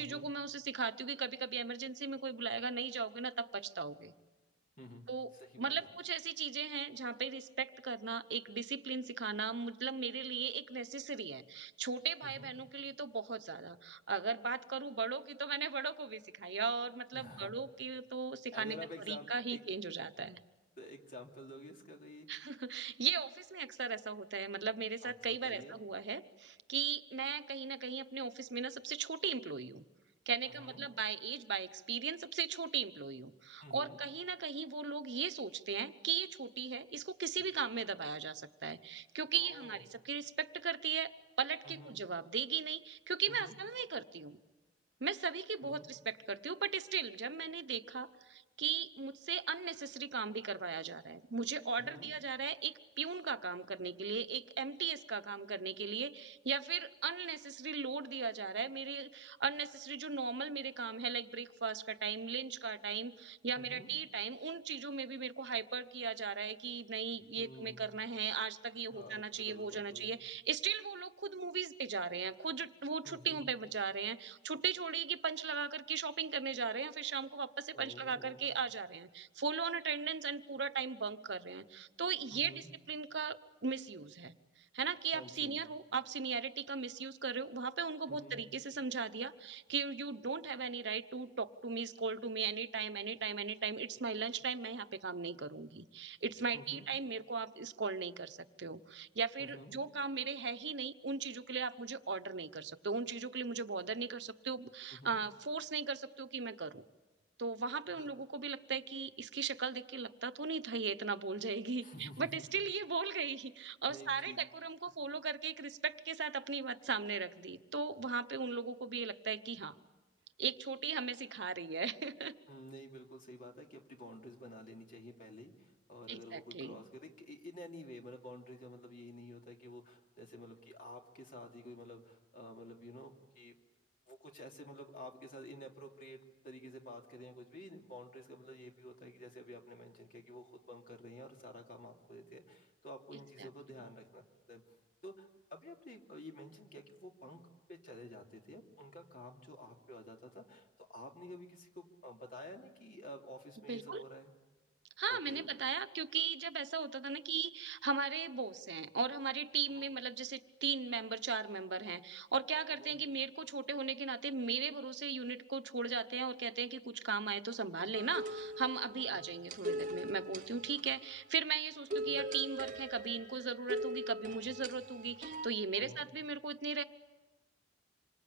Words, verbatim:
चीज़ों को मैं उसे सिखाती हूँ कि कभी-कभी इमरजेंसी में कोई बुलाएगा, नहीं जाओगे ना तब पछताओगे। हुँ, हुँ। तो सही मतलब बोला। कुछ ऐसी चीज़ें हैं जहाँ पे रिस्पेक्ट करना, एक डिसिप्लिन सिखाना मतलब मेरे लिए एक नेसेसरी है। छोटे हुँ, हुँ। भाई-बहनों के लिए तो बहुत ज़्यादा। अगर बात करूँ बड़ों की तो मैंने बड़ों को भी सिखाई है और मतलब बड़ों की तो सिखाने अगर का आप एग्ज़ाम तरीका ही एक चेंज हो जाता है। तो एग्ज़ाम्पल दोगे इसका कोई? ये ऑफिस में अक्सर ऐसा होता है मतलब मेरे साथ अच्छा कई बार बताइए। ऐसा हुआ है कि मैं कहीं न कहीं अपने ऑफिस में ना सबसे छोटी एम्प्लॉयी हूँ। कहने हुँ, का हुँ। मतलब बाय ऐज, बाय एक्सपीरियंस सबसे छोटी एम्प्लॉयी हूँ। हुँ, और हुँ। कहीं न कहीं वो लोग ये सोचते हैं कि ये छोटी है, इसको किसी भी काम में दबाया जा सकता है, क्योंकि ये हमारी ओह! सबकी रिस्पेक्ट करती है, पलट हुँ, के कुछ हुँ। जवाब देगी नहीं, क्योंकि हुँ, मैं हुँ। असल में करती हूँ। मैं सभी की हुँ, बहुत हुँ। रिस्पेक्ट करती हूँ बट स्टिल जब मैंने देखा कि मुझसे अननेसेसरी काम भी करवाया जा रहा है, मुझे हुँ, ऑर्डर हुँ। दिया जा रहा है एक प्यून का काम करने के लिए, एक एमटीएस का काम करने के लिए या फिर अननेसेसरी लोड दिया जा रहा है मेरे अननेसेसरी जो नॉर्मल मेरे काम है लाइक ब्रेकफास्ट का टाइम, लंच का टाइम या हुँ, मेरा हुँ। टी टाइम, उन चीजों में भी मेरे को हाइपर किया जा रहा है कि नहीं ये तुम्हें हुँ। करना है, आज तक ये हो हाँ, जाना चाहिए, वो हो जाना चाहिए। ज़बरदस्ती। स्टिल वो लोग खुद मूवीज पे जा रहे हैं, खुद वो हुँ, छुट्टियों पे हुँ। जा रहे हैं, छुट्टी छोड़ी कि पंच लगा कर के शॉपिंग करने जा रहे हैं, फिर शाम को वापस से पंच लगा कर ओह! के आ जा रहे हैं। फुल ऑन अटेंडेंस एंड पूरा टाइम बंक कर रहे हैं। तो हुँ, ये हुँ। डिसिप्लिन का मिसयूज़ है। है ना? कि हाँ आप जी। सीनियर हो, आप सीनियरिटी का मिसयूज़ कर रहे हो। वहाँ पे उनको हुँ, बहुत हुँ। तरीके से समझा दिया कि you don't have any right to talk to me, call to me any time, any time, any time. It's my lunch time, मैं यहाँ पे काम नहीं करूँगी। It's my hmm, T hmm. Time, मेरे को आप इस कॉल नहीं कर सकते हो। या हुँ, फिर हुँ। जो काम मेरे है ही नहीं, उन चीज़ों के लिए आप मुझे ऑर्डर नहीं कर सकते हो। उन चीज़ों के लिए मुझे बॉदर नहीं कर सकते हो, हुँ, हुँ। अ, फोर्स नहीं कर सकते हो कि मैं करूँ। तो वहाँ पे उन लोगों को भी लगता है कि इसकी शक्ल देख के लगता तो नहीं था ये इतना बोल जाएगी, बट स्टिल ये बोल गई और नहीं सारे ठीक डेकोरम को फॉलो करके एक रिस्पेक्ट के साथ अपनी बात सामने रख दी। तो वहाँ पे उन लोगों को भी ये लगता है कि हाँ, एक छोटी हमें सिखा रही है। हुँ, नहीं बिल्कुल सही बात है कि अपनी बाउंड्रीज़ बना लेनी चाहिए पहले ही और अगर वो कोई एग्ज़ैक्टली। क्रॉस करे क इन एनी वे मतलब बाउंड्री का मतलब यही नहीं होता है कि वो जैसे मतलब कि आपके साथ ही कोई मतलब अ, मतलब यू नो कि वो कुछ ऐसे मतलब आपके साथ इनएप्रोप्रिएट तरीके से बात करें या कुछ भी बाउंड्रीज़ का मतलब ये भी होता है कि जैसे अभी आपने मेंशन किया कि वो खुद बंक कर रही हैं और सारा काम आपको देते हैं, तो आपको इन चीज़ों को एग्ज़ैक्टली। ध्यान रखना पड़ता है। तो अभी आपने अ, ये मेंशन किया कि वो बंक पे चले जाते थे, उनका काम जो आप पे आ जाता था तो आपने कभी किसी को अ, बताया नहीं कि अ, ऑफिस में ये सब बिल्कुल। हो रहा है? हाँ, मैंने ओके। बताया क्योंकि जब ऐसा होता था ना कि हमारे बॉस हैं और हमारी टीम में मतलब जैसे तीन मेंबर, चार मेंबर हैं और क्या हुँ, करते हैं हुँ। कि मेरे को छोटे होने के नाते मेरे भरोसे यूनिट को छोड़ जाते हैं और कहते हैं कि कुछ काम आए तो सँभाल लेना, हम अभी आ जाएँगे थोड़ी देर में। मैं बोलती हूँ ठीक है, फिर मैं ये सोचती हूँ कि यार टीम वर्क है, कभी इनको ज़रूरत होगी, कभी मुझे ज़रूरत होगी, तो ये मेरे हुँ, साथ भी मेरे को इतनी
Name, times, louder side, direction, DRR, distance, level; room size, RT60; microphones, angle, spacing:
voice 1, 0.0-4.1 5.1-5.3 5.6-18.8 19.1-20.4 22.3-29.8 30.3-41.1 41.4-44.4 45.0-84.4 84.7-106.8 107.4-119.7 120.4-122.4 126.1-126.8 143.4-143.5 153.7-154.0 155.0-176.8, right 5 dB, 80° right, 11 dB, 1.1 m, -37 dB
voice 2, 4.8-5.1 5.3-5.9 12.2-12.5 17.1-17.6 18.5-19.6 20.8-22.3 25.0-25.8 30.5-30.9 33.6-34.0 37.4-37.5 39.3-39.8 41.6-42.0 43.3-43.6 45.6-45.9 51.8-52.1 63.6-63.9 67.4-67.8 68.9-70.2 73.0-73.5 77.7-78.6 82.3-82.7 85.1-85.6 88.1-88.4 96.5-96.9 99.4-99.8 104.9-105.2 107.9-108.1 111.8-112.5 113.9-114.4 122.5-133.5 134.1-144.2 144.5-144.6 145.0-147.4 147.7-154.3 155.1-155.5 159.7-159.9 162.8-163.0 169.1-169.3 172.0-172.2 175.7-176.0, left 1 dB, 50° left, 2 dB, 3.0 m, -51 dB
sound 1, 167.9-171.2 171.9-175.5, right 1 dB, 45° right, 0.9 m, -41 dB
27.0 x 24.5 x 8.6 m, 1.1 s
head